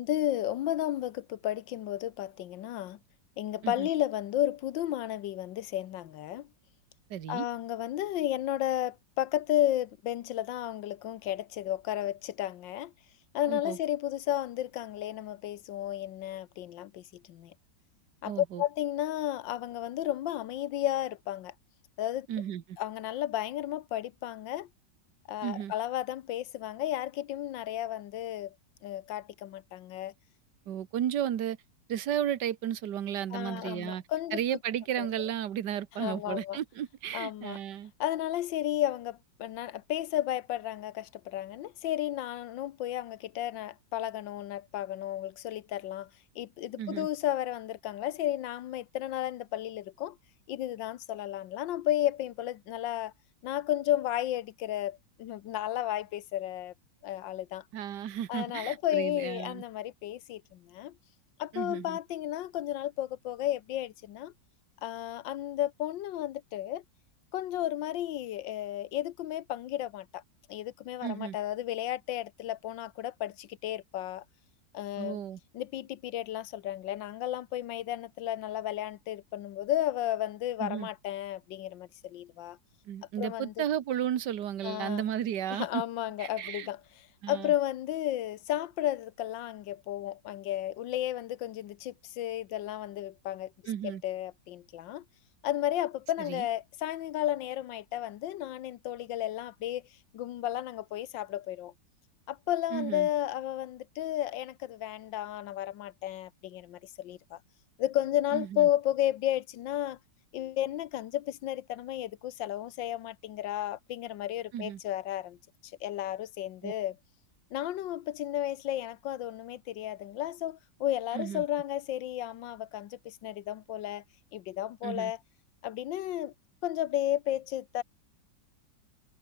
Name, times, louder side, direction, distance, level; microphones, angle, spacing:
voice 1, 0.0-3.0 3.4-6.5 7.3-12.9 13.3-17.5 18.2-21.5 22.0-22.3 22.8-24.7 25.3-28.5 28.8-30.1 33.3-34.4 35.0-35.1 36.0-36.6 37.1-37.6 38.0-46.1 46.3-50.2 50.5-53.1 53.4-56.7 57.0-57.6 58.3-60.9 61.4-64.3 64.8-66.8 67.3-70.2 70.5-74.2 74.7-75.2 75.5-82.6 83.2-83.5 84.6-85.1 85.5-86.8 87.3-93.5 93.8-95.0 95.4-99.8 100.1-101.7 102.3-107.4 107.8-110.0 110.3-115.4 115.8-117.0 117.5-124.0 124.3-125.2 125.6-126.3 126.6-127.8, left 13 dB, 80° left, 1.5 m, -33 dB
voice 2, 7.1-7.5 13.5-13.8 18.3-18.6 22.3-22.6 25.4-25.7 30.7-31.6 31.9-34.0 34.3-37.9 46.8-47.1 57.7-59.6 61.5-62.0 71.0-71.4 75.0-75.4 80.6-80.9 82.9-85.8 86.2-86.7 87.2-87.5 93.7-94.0 96.2-96.5 102.7-103.1 108.3-108.7 114.5-114.8 116.6-116.7 121.1-121.4 124.8-125.1, right 10 dB, 65° right, 1.7 m, -34 dB
omnidirectional pair, 2.0 m